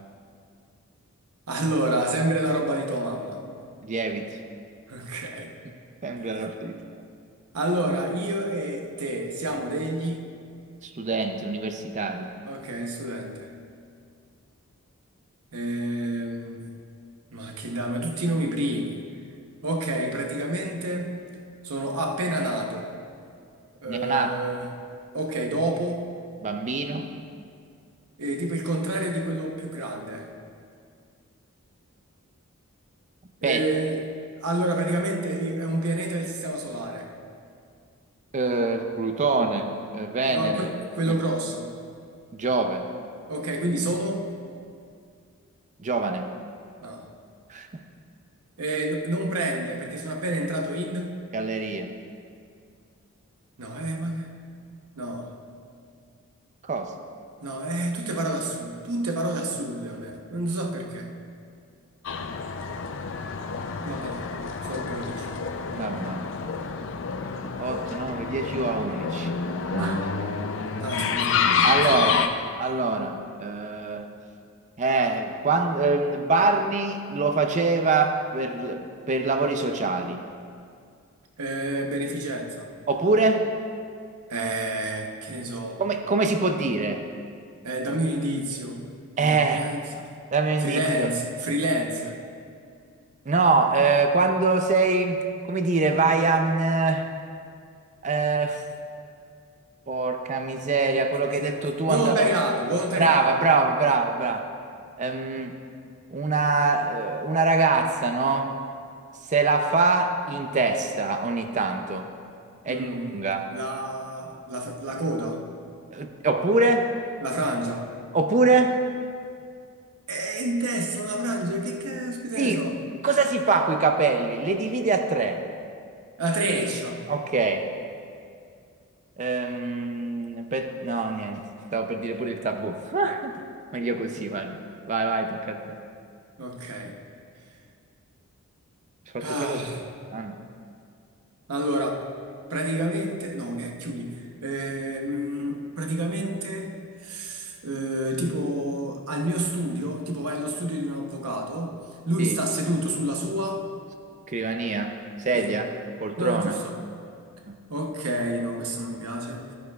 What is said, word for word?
Allora, sempre la roba di tua mamma. Lieviti, Ok. sempre la partita. Allora, io e te siamo degli... Studenti, universitari, Ok, studente. Ehm, ma che dai, ma tutti i nomi primi. Ok, praticamente sono appena nato. neonato, Eh, ok, dopo, bambino, eh, tipo il contrario di quello più grande. pet, Eh, allora, praticamente è un pianeta del Sistema Solare. eh, Plutone, eh, No, Venere, que- quello grosso. Giove, Ok, quindi sono... giovane, No. Eh, non prende, perché sono appena entrato in... galleria. No, eh, ma... No. Cosa? No, eh, tutte parole assurde, tutte parole assurde a me. Non so perché. Vabbè, solo per dici. Vabbè. otto, nove, dieci o undici. Ah, scusa. Allora, allora, eh, eh, quando, eh, Barney lo faceva per, per lavori sociali, Eh, beneficenza. oppure, Eh, che ne so. come, come si può dire? Eh, dammi un indizio. Beneficenza. Eh, dammi un indizio. Freelance, freelance. No, eh, quando sei, come dire, vai a... eh, porca miseria, quello che hai detto tu. and- Volontariato, volontariato. Brava, bravo, bravo, bravo. Ehm, una, eh, una ragazza, no? Se la fa in testa ogni tanto, è lunga. La, la, la coda. Eh, Oppure, La frangia. oppure, È in testa una frangia, che cazzo ne so? sì, cosa si fa con i capelli? Le divide a tre. La treccia. Ok. Ehm, pe- no, niente, stavo per dire pure il tabù. Meglio così, vai. Vai, vai, tocca a te. Ok. Ci ho fatto solo Ah, ah, allora, praticamente, no, ne chiudi. Ehm, praticamente, eh, tipo, al mio studio, tipo vai allo studio di un avvocato, lui sta sì, seduto sulla sua... scrivania, sedia, No, poltrona. giusto. Ok, no, questo non mi piace.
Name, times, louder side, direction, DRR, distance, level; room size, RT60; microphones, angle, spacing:
voice 1, 1.5-3.4 4.9-5.5 7.5-10.2 12.5-13.5 15.5-16.7 17.3-19.0 19.6-21.2 21.6-22.9 23.8-24.7 25.1-26.1 28.2-30.3 33.4-34.0 34.4-37.1 40.3-41.8 43.3-44.3 46.8-47.1 48.6-51.2 53.6-54.3 55.0-55.3 57.4-61.1 62.2-62.3 63.8-64.3 64.6-65.3 69.8-70.0 70.8-71.4 71.9-72.3 81.4-82.7 84.3-85.8 87.6-90.0 90.6-92.2 101.4-101.6 101.9-103.3 112.7-115.4 117.2-117.9 120.1-122.8 126.2-127.1 136.4-137.0 139.2-139.8 141.5-142.0 142.5-146.7 147.0-151.7 152.1-153.6 155.3-155.6 156.2-156.8 157.7-159.5, right 1 dB, 85° right, 3 dB, 0.8 m, -29 dB
voice 2, 3.8-4.3 6.0-6.7 10.8-12.3 23.9-24.3 26.4-27.1 33.4-33.6 38.3-40.7 41.1-41.2 42.3-42.9 45.8-46.3 47.5-47.7 51.3-51.9 56.6-56.9 65.7-66.2 67.6-69.9 71.6-72.2 72.6-74.1 74.8-80.2 82.9-83.5 85.8-87.0 89.2-89.7 90.3-91.1 93.3-95.2 95.5-97.1 98.0-98.6 99.9-102.3 103.0-104.5 105.0-105.6 106.1-108.5 109.3-112.1 112.6-113.5 115.9-116.9 118.1-118.8 122.4-122.6 123.0-125.4 127.1-127.7 129.2-131.4 131.7-133.3 133.7-134.6 134.9-135.8 139.1-139.8 140.1-140.3 152.2-152.4 154.3-155.0 155.2-155.7 156.0-156.6 157.5-157.6, right 3 dB, 35° right, 6 dB, 0.4 m, -24 dB
sound 1, 62.0-72.3, left 5 dB, 60° left, 0.5 m, -28 dB
13.5 x 9.3 x 2.3 m, 2.3 s
head